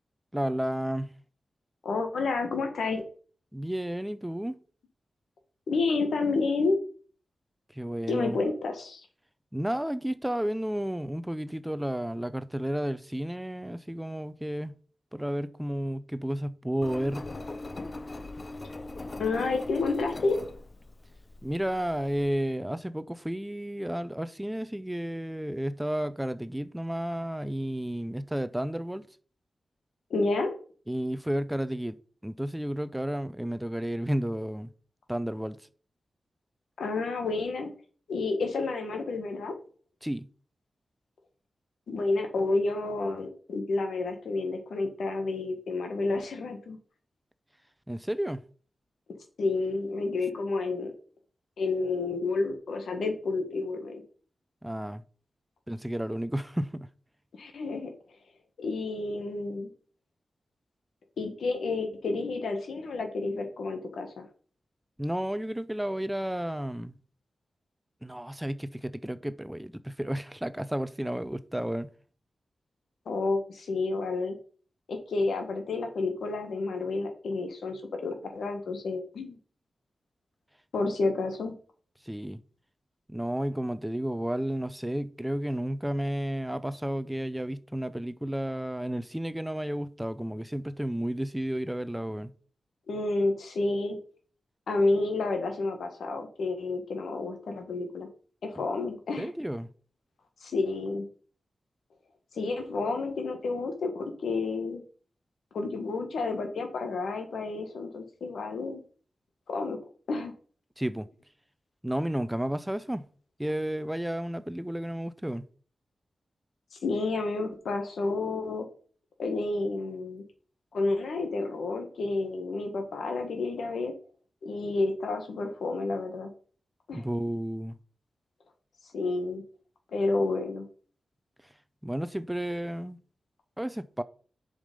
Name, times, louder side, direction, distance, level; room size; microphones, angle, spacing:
voice 1, 0.3-1.1 3.5-4.6 7.8-8.4 9.5-14.7 15.1-17.3 21.4-29.1 30.9-32.0 32.2-34.7 35.1-35.6 40.0-40.3 47.9-48.4 54.6-55.0 55.7-56.9 65.0-67.0 68.0-71.9 82.1-82.4 83.1-92.3 99.2-99.7 110.8-111.1 111.8-113.1 113.4-115.5 126.9-127.8 131.8-133.0 133.6-134.0, right 1 dB, 10° right, 0.6 m, -32 dB
voice 2, 1.8-3.0 5.7-6.8 8.1-9.1 19.2-20.4 30.1-30.5 36.8-37.7 38.1-39.5 41.9-46.8 49.4-50.9 51.6-54.0 57.4-57.9 58.6-59.7 61.2-64.3 73.0-74.4 74.9-79.4 80.7-81.5 92.9-94.0 94.7-98.1 98.4-99.3 100.4-101.1 102.3-104.8 105.5-108.8 109.5-109.8 110.1-110.3 116.7-118.7 119.2-120.2 120.7-123.9 124.4-126.3 126.9-127.0 128.9-129.4 129.9-130.6, left 3 dB, 85° left, 1.5 m, -30 dB
Engine, 16.8-22.3, left 2 dB, 45° left, 0.8 m, -41 dB
7.1 x 5.1 x 5.4 m
cardioid pair, 50°, 0 cm